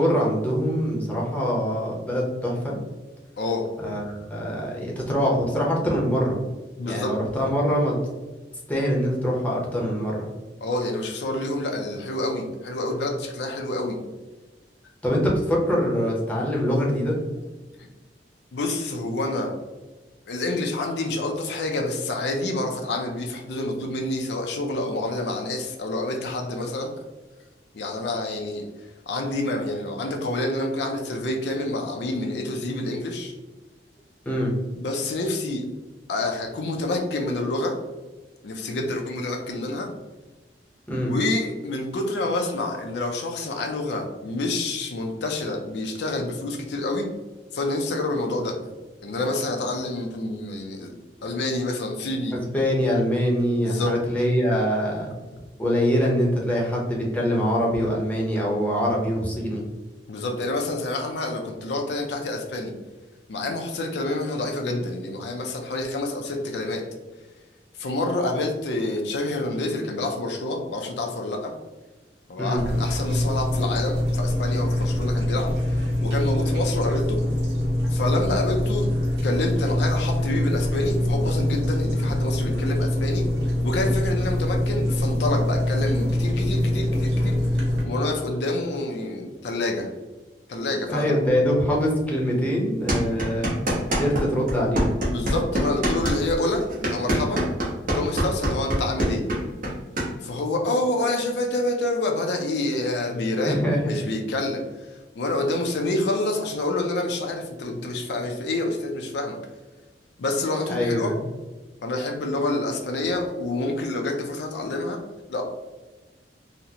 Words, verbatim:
الكورة عندهم صراحة بلد تحفة. اه، آه، تتراح وتتراح أكتر من مرة. يعني لو بالظبط. رحتها مرة ما تستاهل إن أنت تروحها أكتر من مرة. اه، يعني بشوف صور ليهم، لا حلو قوي، حلو قوي البلد، شكلها حلو قوي. طب أنت بتفكر تتعلم لغة جديدة؟ بص، هو انا الانجليش عندي مش الطف حاجه، بس عادي بعرف اتعامل بيه في حدود المطلوب مني، سواء شغل او معامله مع ناس، او لو قابلت حد مثلا. يعني انا يعني عندي ما يعني لو عندي قابليه ان انا ممكن اعمل سيرفي كامل مع عميل من اي تو زي بالانجلش. امم. بس نفسي اكون متمكن من اللغه، نفسي جدا اكون متمكن منها. امم. ومن كتر ما بسمع ان لو شخص معاه لغه مش منتشره بيشتغل بفلوس كتير قوي، فانا نفسي اجرب الموضوع ده، ان انا مثلا اتعلم يعني الماني مثلا، صيني. أسباني ألماني الحاجات بالظبط. اللي هي قليلة إن أنت تلاقي حد بيتكلم عربي وألماني أو عربي وصيني. بالظبط، يعني مثلا ثانوية عامة أنا كنت اللغة التانية بتاعتي أسباني، معايا محصلة كلامية منها ضعيفة جدا، يعني معايا مثلا حوالي خمس أو ست كلمات. في مرة قابلت تشافي هرنانديز اللي كان بيلعب في برشلونة، معرفش أنت عارفه ولا لأ. هو كان امم. أحسن نص ملعب في العالم في أسبانيا وفي برشلونة كان بيلعب، وكان موجود في مصر وقابلته. فلما قابلته اتكلمت معاه، رحبت بيه بالاسباني، فهو انبسط جدا ان في حد مصري بيتكلم اسباني، وكان فاكر ان انا متمكن، فانطلق بقى اتكلم كتير كتير كتير كتير كتير، وانا واقف قدامه ثلاجه، ثلاجه أيوة فعلا. أنت يا دوب حافظ كلمتين آه، قدرت ترد عليهم. بالظبط، انا قلت له اللي هي اولى، يا مرحبا، هو مستوصل، هو انت عامل ايه؟ فهو اه انا شفت بدا ايه بيراب مش بيتكلم، وانا قدامه مستنيه يخلص عشان اقول له ان انا مش عارف، انت انت مش فاهم، مش في ايه يا استاذ، مش فاهمك. بس لغتهم أيوه. حلوه. انا بحب اللغه الاسبانيه، وممكن لو جت فرصه اتعلمها، لا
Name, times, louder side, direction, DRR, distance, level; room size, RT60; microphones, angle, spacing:
voice 1, 0.0-2.8 3.8-6.4 6.8-8.0 8.7-10.3 15.0-17.1 34.3-34.5 40.9-41.1 52.3-55.1 55.6-59.6 72.4-72.6 90.9-93.5 93.9-94.9 103.4-104.0 110.7-111.3, equal, 10° left, -3 dB, 0.7 m, -24 dB
voice 2, 3.4-3.7 6.8-7.1 10.6-14.0 18.5-19.5 20.3-26.9 27.7-33.4 34.8-35.7 36.1-37.8 38.4-39.9 41.1-47.1 47.5-48.7 49.0-50.9 51.2-52.3 53.6-53.9 60.1-62.7 63.3-66.8 67.7-71.5 72.3-77.2 77.9-78.9 79.2-83.2 83.6-89.9 90.5-91.2 95.1-97.5 97.9-99.3 100.2-109.4 110.2-111.1 111.8-115.0 115.3-115.4, left 2 dB, 70° left, 2 dB, 0.5 m, -28 dB
sound 1, 72.6-87.8, left 1 dB, 80° right, 1.0 m, -24 dB
sound 2, 92.9-94.2 94.5-100.1, equal, 50° right, 1.0 m, -24 dB
3.9 x 2.1 x 2.8 m, 1.2 s
head